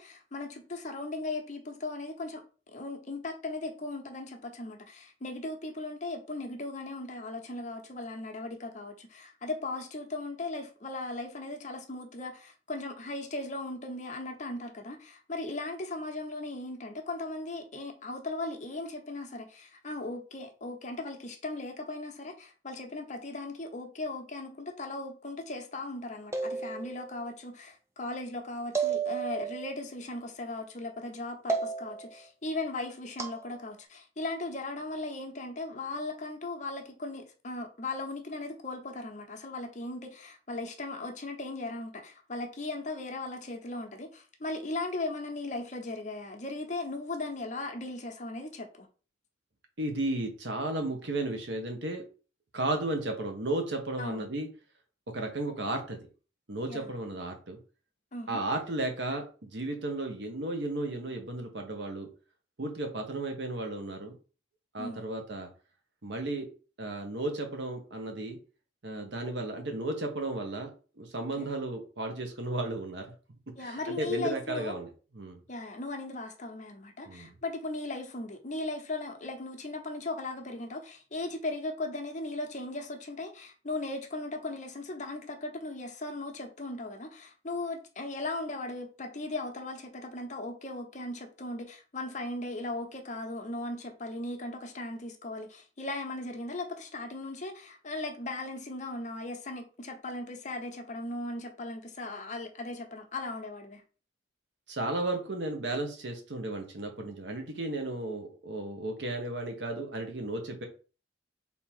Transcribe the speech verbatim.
మన చుట్టూ సరౌండింగ్ అయ్యే పీపుల్‌తో అనేది కొంచెం ఉన్ ఇంపాక్ట్ అనేది ఎక్కువ ఉంటదని చెప్పొచ్చనమాట. నెగెటివ్ పీపుల్ ఉంటే ఎప్పుడు నెగెటివ్‌గానే ఉంటాయి ఆలోచనలు కావచ్చు, వాళ్ళ నడవడిక కావచ్చు. అదే పాజిటివ్‌తో ఉంటే లైఫ్ వాళ్ళ లైఫ్ అనేది చాలా స్మూత్‌గా కొంచెం హై స్టేజ్‌లో ఉంటుంది అన్నట్టు అంటారు కదా! మరి ఇలాంటి సమాజంలోనే ఏంటంటే కొంతమంది ఏ అవతల వాళ్ళు ఏం చెప్పినా సరే, ఆ! ఓకే. ఓకే. అంటే వాళ్ళకిష్టం లేకపోయినా సరే వాళ్ళు చెప్పిన ప్రతి దానికి ఓకే. ఓకే. అనుకుంటూ తల ఊపుకుంటూ చేస్తా ఉంటారనమాట. అది ఫ్యామిలీలో కావచ్చు, కాలేజ్‌లో కావచ్చు, ఆహ్, రిలేటివ్స్ విషయానికొస్తే కావచ్చు, లేకపోతే జాబ్ పర్పస్ కావచ్చు, ఈవెన్ వైఫ్ విషయంలో కూడా కావచ్చు. ఇలాంటివి జరగడం వల్ల ఏంటంటే వాళ్ళకంటూ వాళ్ళకి కొన్ని ఆహ్, వాళ్ళ ఉనికిననేది కోల్పోతారనమాట. అసలు వాళ్ళకేంటి వాళ్ళ ఇష్టం వచ్చినట్టు ఏం చేయరనమాట. వాళ్ళ కీ అంతా వేరే వాళ్ళ చేతిలో ఉంటది. మళ్ళీ ఇలాంటివేమన్నా నీ లైఫ్‌లో జరిగాయా? జరిగితే నువ్వు దాన్ని ఎలా డీల్ చేసావనేది చెప్పు? ఇది చాలా ముఖ్యమైన విషయం. ఏదంటే, కాదు అని చెప్పడం. నో చెప్పడం అవును. అన్నది ఒక రకంగా ఒక ఆర్ట్ అది. No yeah! చెప్పడం అన్నది ఆర్ట్. ఆ హుహు. ఆర్ట్ లేక జీవితంలో ఎన్నో, ఎన్నో, ఎన్నో ఇబ్బందులు పడ్డవాళ్ళు, పూర్తిగా పతనమైపోయిన వాళ్ళు ఉన్నారు. ఆ హ్మ్. తర్వాత మళ్ళీ ఆహ్, నో చెప్పడం అన్నది ఆహ్, దానివల్ల అంటే నో చెప్పడం వల్ల ఓకే. సంబంధాలు పాడు చేసుకున్న వాళ్ళు ఉన్నారు. యాహ్! మరి అంటే నీ రెండు లైఫ్‌లో రకాలుగా ఉన్నాయి. హ్మ్. యాహ్! యాహ్! నువ్వనింది వాస్తవమే అనమాట. హ్మ్. బట్ ఇప్పుడు నీ లైఫ్ ఉంది. నీ లైఫ్‌లో న లైక్ నువ్వు చిన్నప్పటి నుంచి ఒకలాగా పెరిగింటావు. ఏజ్ పెరిగే కొద్దీ అనేది నీలో చేంజెస్ వచ్చుంటాయి. నువ్వు నేర్చుకొని ఉంటావు కొన్ని లెసన్స్. దానికి తగ్గట్టు నువ్వు యెస్ ఆర్ నో చెప్తూ ఉంటావు గదా! నువ్వు చ్ ఎలా ఉండేవాడివి? ప్రతీదీ అవతల వాళ్ళు చెప్పేటప్పుడంతా ఓకే. ఓకే. అని చెప్తూ ఉండి వన్ ఫైన్ డే ఇలా ఓకే కాదు, నో అని చెప్పాలి. నీకంటూ ఒక స్టాండ్ తీసుకోవాలి. ఇలా ఏమన్నా జరిగిందా? లేకపోతే స్టార్టింగ్ నుంచే ఆహ్, లైక్ బ్యాలెన్సింగ్‌గా ఉన్నావా? యెస్ అని చెప్పాలనిపిస్తే అదే చెప్పడం. నో అని చెప్పాలనిపిస్తే ఆల్ అదే చెప్పడం. అలా ఉండేవాడివా? చాలా వరకు నేను బ్యాలెన్స్ చేస్తూ ఉండేవాడిని చిన్నప్పటి నుంచి. అన్నిటికి నేను ఓ ఓకే అనేవాడిని కాదు. అన్నిటికి నో చెప్పే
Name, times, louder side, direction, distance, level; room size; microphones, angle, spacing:
voice 1, 0.0-2.4 2.7-48.9 54.0-54.2 56.7-56.9 58.1-58.4 64.8-65.1 71.4-71.5 73.6-74.8 75.5-103.8, left 2 dB, 40° left, 0.8 m, -38 dB
sound 1, 26.3-27.1 28.7-29.7 31.5-32.1 33.2-33.4, right 5 dB, 15° right, 0.5 m, -32 dB
voice 2, 49.8-52.0 52.5-54.5 55.1-56.0 56.5-57.6 58.3-62.1 62.6-64.1 64.7-65.5 66.0-66.5 66.8-68.4 68.8-73.1 73.6-74.9 75.1-75.4 77.1-77.3 104.7-110.7, right 2 dB, 80° right, 1.0 m, -34 dB
3.6 x 2.8 x 4.5 m
head